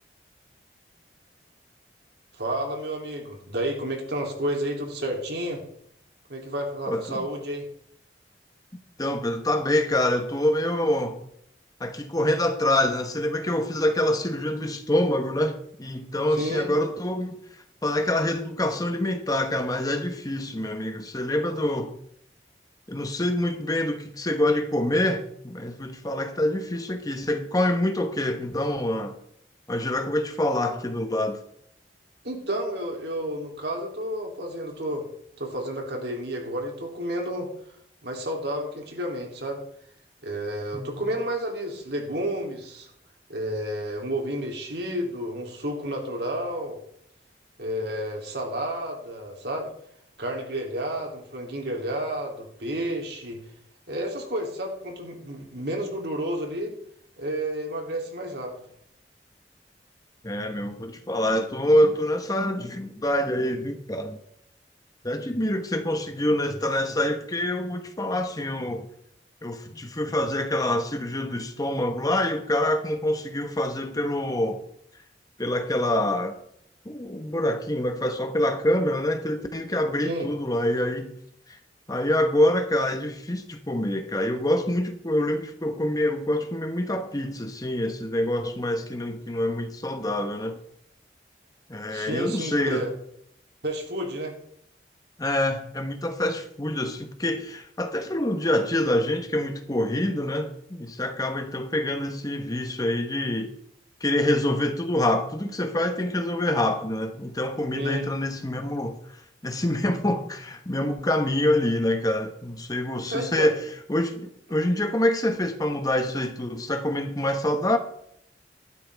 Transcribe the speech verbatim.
Fala, meu amigo. Daí, como é que estão as coisas aí? Tudo certinho? Como é que vai a Ó, tu- saúde aí? Então, Pedro, tá bem, cara. Eu tô meio aqui correndo atrás, né? Você lembra que eu fiz aquela cirurgia do estômago, né? Então, assim, agora Sim. eu tô fazendo aquela reeducação alimentar, cara, mas é difícil, meu amigo. Você lembra do. Eu não sei muito bem do que que você gosta de comer, mas vou te falar que tá difícil aqui. Você come muito o quê? Então, uma, uma geral que eu vou te falar aqui do lado. Então, eu, eu no caso, eu tô fazendo, tô, tô fazendo academia agora e tô comendo mais saudável que antigamente, sabe? É, eu tô comendo mais ali os legumes, é, um ovinho mexido, um suco natural, é, salada, sabe? Carne grelhada, um franguinho grelhado, peixe, é, essas coisas, sabe? Quanto menos gorduroso ali, é, emagrece mais rápido. É, meu, vou te falar, eu tô, eu tô nessa dificuldade aí, viu, cara? Eu admiro que você conseguiu né, estar nessa aí, porque eu vou te falar assim, eu, eu te fui fazer aquela cirurgia do estômago lá e o cara não conseguiu fazer pelo, pela aquela, um buraquinho lá que faz só pela câmera, né? Então ele tem que abrir Sim. tudo lá. E aí, aí agora, cara, é difícil de comer, cara. Eu gosto muito, de co- eu lembro que eu comer, eu gosto de comer muita pizza, assim, esses negócios mais que não, que não é muito saudável, né? É, Sim, eu não sim, sei. é, fast food, né? É, é muita fast food, assim, porque até pelo dia a dia da gente, que é muito corrido, né? E você acaba então pegando esse vício aí de querer resolver tudo rápido. Tudo que você faz tem que resolver rápido, né? Então a comida entra Sim. nesse mesmo, nesse mesmo, mesmo caminho ali, né, cara? Não sei você, É, então, você hoje, hoje em dia, como é que você fez para mudar isso aí tudo? Você está comendo com mais saudável?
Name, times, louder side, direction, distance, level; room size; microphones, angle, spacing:
voice 1, 2.4-5.6 6.3-7.7 16.4-16.7 32.2-35.0 35.4-37.5 38.0-39.6 40.2-42.9 43.3-46.8 47.6-49.7 50.2-53.4 53.9-56.7 57.2-58.5 80.0-80.3 91.9-92.9 93.6-94.3 107.7-108.1 113.1-113.5, right 1 dB, 65° right, 3.2 m, -31 dB
voice 2, 9.0-11.2 11.8-17.4 17.8-21.9 22.9-29.2 29.7-31.4 40.7-41.0 60.2-64.2 65.0-68.9 69.4-74.6 75.4-76.3 76.8-81.2 81.9-90.6 91.7-92.9 95.2-103.5 104.0-109.0 109.4-113.6 113.9-117.8, left 1 dB, 20° left, 1.1 m, -26 dB
14.0 x 12.0 x 3.5 m
head